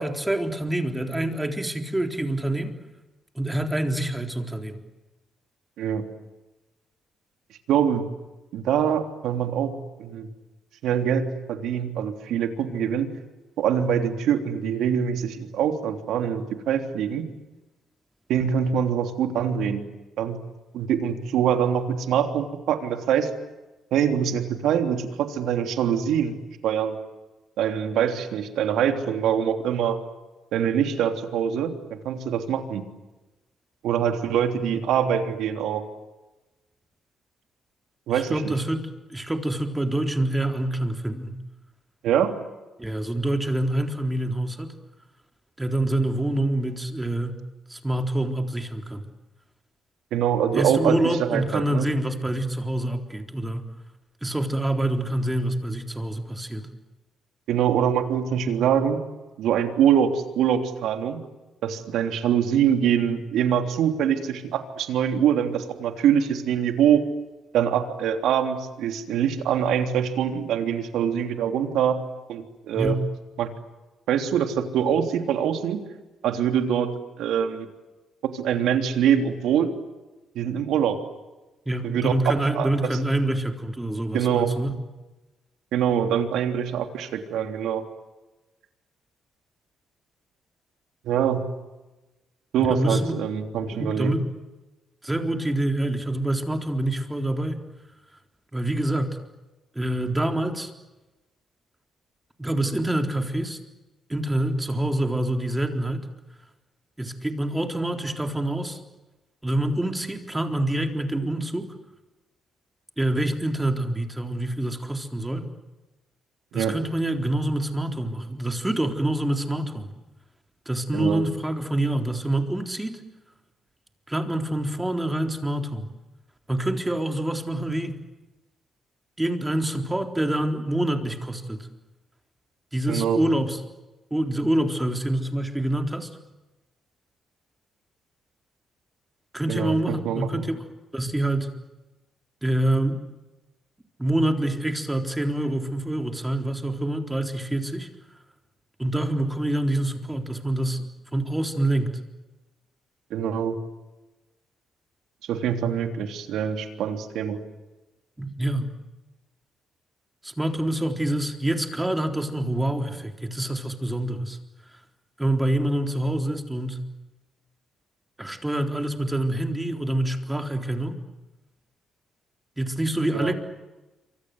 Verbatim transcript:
Er hat zwei Unternehmen. Er hat ein I T-Security-Unternehmen und er hat ein Sicherheitsunternehmen. Ja. Ich glaube, da kann man auch ähm, schnell Geld verdienen, also viele Kunden gewinnen. Vor allem bei den Türken, die regelmäßig ins Ausland fahren, in die Türkei fliegen, denen könnte man sowas gut andrehen. Dann, und, und sogar dann noch mit Smartphone verpacken. Das heißt, hey, du bist in der Türkei, willst du trotzdem deine Jalousien steuern, deine, weiß ich nicht, deine Heizung, warum auch immer, deine Lichter zu Hause, dann kannst du das machen. Oder halt für Leute, die arbeiten gehen auch. Ich Weiß ich glaube, das nicht. wird, ich glaube, das wird bei Deutschen eher Anklang finden. Ja? Ja, so ein Deutscher, der ein Einfamilienhaus hat, der dann seine Wohnung mit äh, Smart Home absichern kann. Genau, Der also ist im auch als Urlaub und Sicherheit kann halt, dann ne? sehen, was bei sich zu Hause abgeht. Oder ist auf der Arbeit und kann sehen, was bei sich zu Hause passiert. Genau, oder man kann zum Beispiel sagen, so ein Urlaubs Urlaubstarnung, dass deine Jalousien gehen immer zufällig zwischen acht bis neun Uhr, damit das auch natürlich ist, gehen die hoch, dann ab äh, abends ist ein Licht an, ein, zwei Stunden, dann gehen die Jalousien wieder runter und äh, Ja. man, weißt du, dass das so aussieht von außen, als würde dort ähm, trotzdem ein Mensch leben, obwohl die sind im Urlaub. Ja, Dann würde damit auch kein, ab, Ein- ab, damit kein das, Einbrecher kommt oder sowas, meinst du, ne? genau, genau, damit Einbrecher abgeschreckt werden, genau. Ja, Ja, sowas halt müssen, ähm, habe ich gut, überlegt. damit, sehr gute Idee, ehrlich. Also bei Smart Home bin ich voll dabei, weil wie gesagt, äh, damals gab es Internetcafés. Internet zu Hause war so die Seltenheit. Jetzt geht man automatisch davon aus, oder wenn man umzieht, plant man direkt mit dem Umzug, ja, welchen Internetanbieter und wie viel das kosten soll. Das Ja, könnte man ja genauso mit Smart Home machen. Das wird auch genauso mit Smart Home. Das ist nur noch eine genau. Frage von Jahren, dass wenn man umzieht, plant man von vornherein Smart Home. Man könnte ja auch sowas machen wie irgendeinen Support, der dann monatlich kostet. Dieses Genau. Urlaubs, Ur- dieser Urlaubsservice, den du zum Beispiel genannt hast, könnt ihr mal Genau, könnte machen. man Man könnte, machen. dass die halt der monatlich extra zehn Euro, fünf Euro zahlen, was auch immer, dreißig, vierzig. Und dafür bekommen die dann diesen Support, dass man das von außen lenkt. Genau. Ist auf jeden Fall möglich. Sehr spannendes Thema. Ja. Smart Home ist auch dieses, jetzt gerade hat das noch Wow-Effekt. Jetzt ist das was Besonderes. Wenn man bei jemandem zu Hause ist und er steuert alles mit seinem Handy oder mit Spracherkennung. Jetzt nicht so wie Ja. Alex,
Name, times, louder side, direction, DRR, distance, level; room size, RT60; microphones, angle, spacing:
voice 1, 0.0-2.8 3.4-4.8 38.1-41.4 42.8-44.7 45.6-47.4 47.7-49.1 50.5-53.7 54.2-56.7 72.8-73.1 81.7-84.7 92.7-93.2 93.6-94.3 95.0-97.6 98.5-99.2 99.8-100.7 102.4-103.6 104.1-106.1 107.0-108.8 109.4-111.7 113.0-115.5 116.5-119.9 120.7-123.0 124.1-125.9 126.5-128.0 129.2-131.7 132.7-133.6 134.1-136.1 139.3-140.6 140.9-141.6 142.4-143.0 144.0-147.9 148.8-150.9 151.1-152.0 158.2-158.7 160.2-164.4 165.2-166.9 168.2-171.0 172.6-173.3, right 1 dB, 10° right, 4 dB, 3.8 m, -26 dB
voice 2, 5.8-6.1 7.7-8.1 8.5-10.3 10.8-13.1 13.6-17.2 18.3-19.8 20.2-20.4 20.7-23.3 23.9-26.4 26.6-27.0 27.6-30.0 30.5-32.8 33.8-35.8 38.1-38.5 42.0-42.3 50.1-51.8 57.5-59.0 59.4-61.2 61.6-67.1 67.5-72.0 72.3-73.0 73.4-73.5 74.1-75.8 76.2-77.7 78.2-79.7 80.3-81.0 81.8-82.7 84.1-84.6 85.7-87.8 91.0-91.5 92.5-94.1 116.5-116.7 120.9-121.3 132.9-133.2 139.5-140.4 153.1-153.6 155.3-157.4 173.1-173.3, right 8 dB, 85° right, 5 dB, 3.3 m, -24 dB
28.0 x 25.5 x 8.0 m, 1.1 s
cardioid pair, 90°, 0 cm